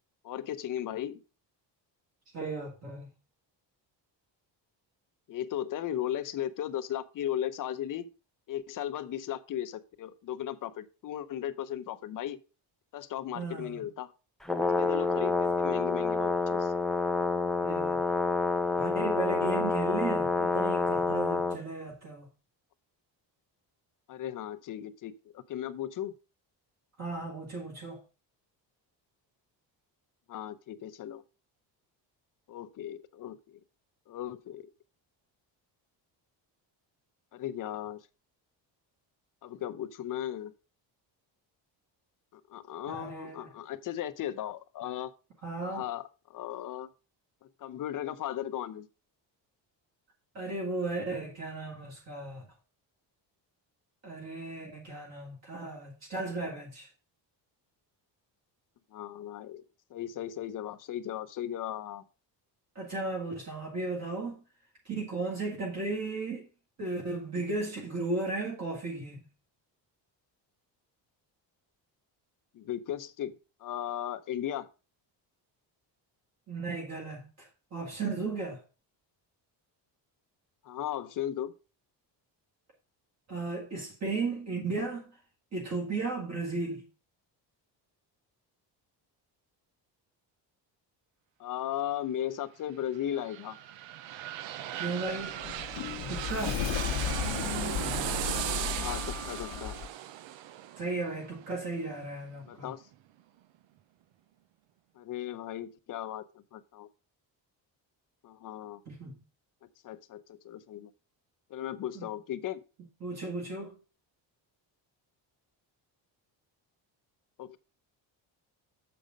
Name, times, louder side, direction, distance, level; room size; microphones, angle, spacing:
voice 1, 0.2-1.2 5.3-8.1 8.5-12.4 12.9-14.1 14.8-16.7 24.1-26.1 30.3-31.2 32.5-33.6 34.1-34.6 37.3-38.0 39.4-40.5 42.3-45.1 45.6-46.9 47.6-48.9 58.9-59.6 59.9-62.0 72.5-73.3 73.6-74.7 80.6-81.5 91.4-93.6 98.8-99.7 102.4-102.8 105.0-106.9 108.2-108.8 109.8-110.9 111.5-112.6 117.4-117.6, left 11 dB, 45° left, 0.7 m, -36 dB
voice 2, 2.3-3.1 13.3-13.8 17.6-18.0 18.8-22.3 27.0-28.0 42.9-43.5 45.4-45.8 50.3-52.5 54.0-56.9 62.8-64.4 64.8-66.5 66.8-69.2 76.5-78.6 83.3-85.2 85.5-86.9 94.7-95.4 96.1-96.6 100.8-102.7 108.9-109.2 111.9-112.1 113.0-113.7, right 3 dB, 35° right, 2.4 m, -35 dB
Brass instrument, 14.4-21.6, left 3 dB, ahead, 0.3 m, -28 dB
sound 1, 92.9-102.5 102.9-103.0, right 12 dB, 85° right, 0.8 m, -37 dB
Sliding door, 95.1-99.9, left 10 dB, 80° left, 0.9 m, -34 dB
7.7 x 5.2 x 5.2 m
cardioid pair, 170°, 44 cm